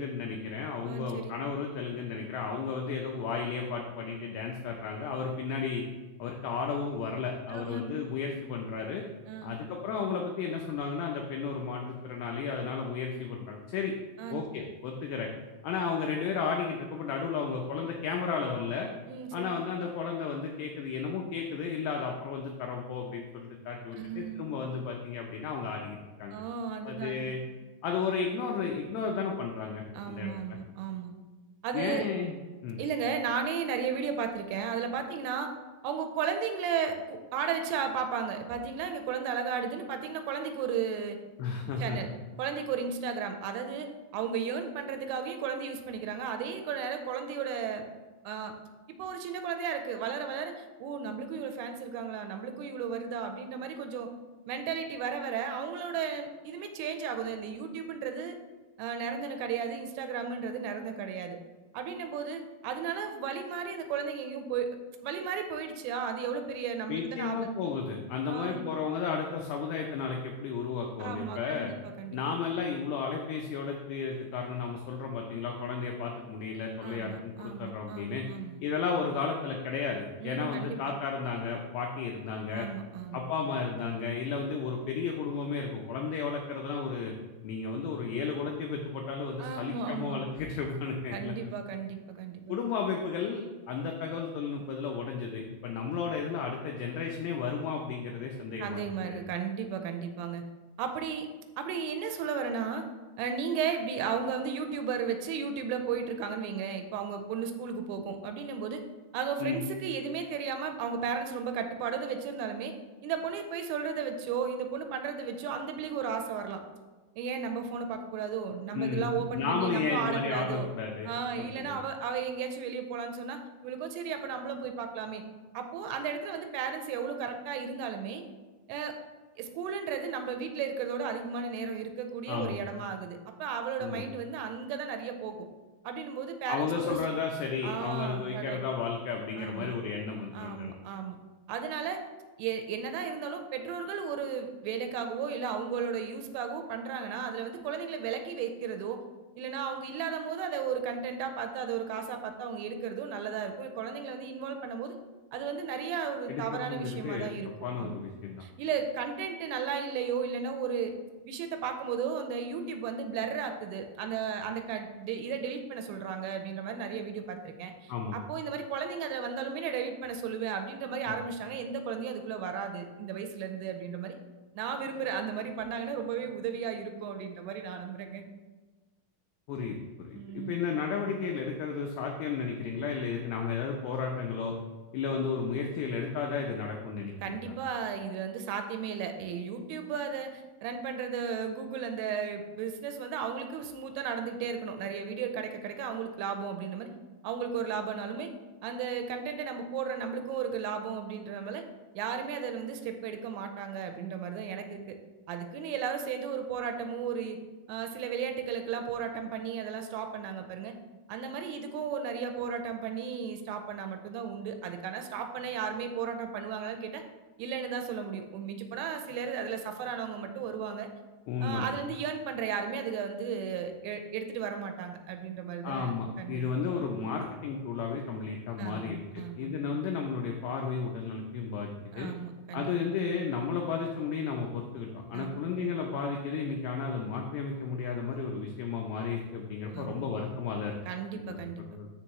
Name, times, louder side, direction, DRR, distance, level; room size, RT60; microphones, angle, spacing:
voice 1, 0.0-5.8 6.2-9.0 9.4-13.9 14.3-15.3 15.6-18.9 19.3-26.4 26.8-27.4 27.8-30.3 31.7-32.4 32.6-32.8 41.4-42.2 66.9-71.7 72.1-78.3 78.6-82.7 83.1-87.1 87.4-91.4 92.5-99.2 109.4-109.7 118.7-121.1 121.4-121.8 132.3-132.6 133.8-134.0 136.5-140.7 156.3-157.3 157.6-158.4 167.9-168.2 171.1-171.2 179.5-184.6 184.9-187.5 221.3-221.7 225.6-232.1 232.5-240.8 241.1-241.4 241.7-241.9, left 5 dB, 90° left, 1 dB, 2.4 m, -33 dB
voice 2, 0.9-1.3 7.5-7.8 9.3-9.6 14.2-14.4 19.1-19.6 23.9-24.5 26.3-27.4 29.9-31.1 31.6-32.1 32.8-35.5 35.8-41.2 41.8-42.1 42.4-47.9 48.2-48.5 48.9-54.1 54.5-58.4 58.8-61.4 61.7-67.5 68.3-68.6 71.0-71.7 72.0-72.2 76.8-78.6 80.2-80.8 82.5-83.2 89.4-90.2 91.1-92.6 98.6-100.4 100.8-101.3 101.6-102.8 103.2-108.8 109.1-112.7 113.0-116.6 117.2-120.7 121.1-125.2 125.5-128.2 128.7-129.0 129.4-135.5 135.8-137.0 137.6-138.6 139.4-139.8 140.3-141.2 141.5-142.0 142.4-149.0 149.4-155.0 155.3-157.5 157.8-158.0 158.4-161.0 161.3-174.2 174.5-178.3 180.2-180.6 187.2-196.9 197.2-198.3 198.6-201.6 202.0-205.0 205.3-207.4 207.7-210.7 211.1-217.0 217.4-220.9 221.4-226.4 228.6-229.8 231.9-232.7 235.1-235.4 239.7-240.0 240.9-241.6, right 7 dB, 90° right, 6 dB, 3.2 m, -34 dB
13.0 x 4.4 x 3.0 m, 1.3 s
omnidirectional pair, 5.7 m